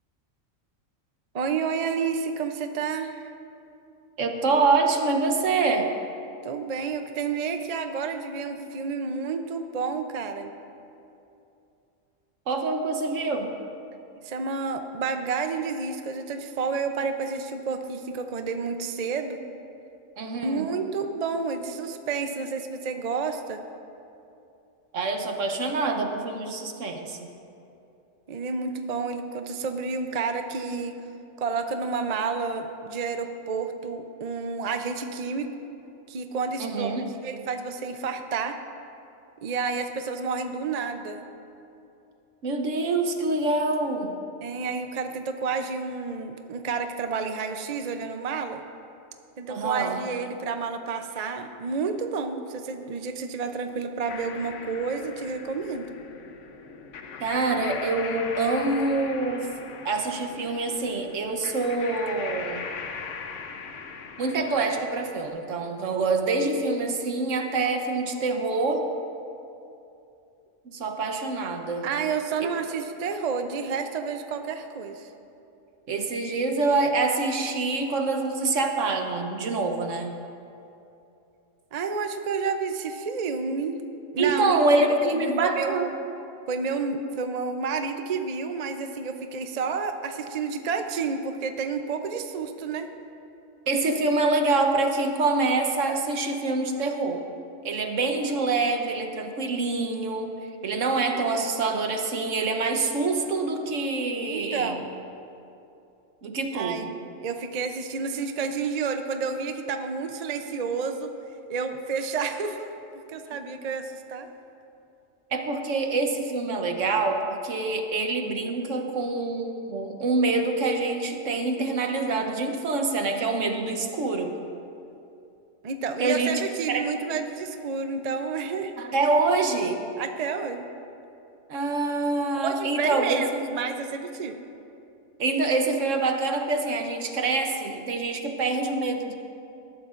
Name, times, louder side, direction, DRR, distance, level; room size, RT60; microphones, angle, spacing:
voice 1, 1.3-3.3 6.4-10.5 14.2-19.4 20.4-23.6 28.3-31.0 31.4-35.5 36.1-38.6 39.4-41.2 44.4-48.6 49.4-55.9 71.8-75.1 81.7-83.8 84.1-85.9 86.5-92.9 104.3-104.9 106.5-111.1 111.5-112.7 113.1-114.3 125.6-128.7 130.0-130.7 132.4-134.4, right 5 dB, 45° right, 6 dB, 0.5 m, -30 dB
voice 2, 4.2-5.9 12.5-13.5 20.2-20.7 24.9-27.2 36.6-37.0 42.4-44.2 49.5-50.0 57.2-59.5 59.8-62.6 64.2-68.8 70.6-71.8 75.9-80.1 84.2-85.9 93.7-97.2 97.6-100.3 100.6-104.8 106.2-106.9 115.3-124.3 126.0-126.3 126.7-126.9 128.8-129.8 131.5-133.2 135.2-139.1, right 3 dB, 70° right, 4 dB, 1.3 m, -26 dB
sound 1, 54.1-65.3, left 5 dB, 70° left, 1.1 m, -39 dB
19.5 x 12.0 x 2.5 m, 2.7 s
omnidirectional pair, 1.3 m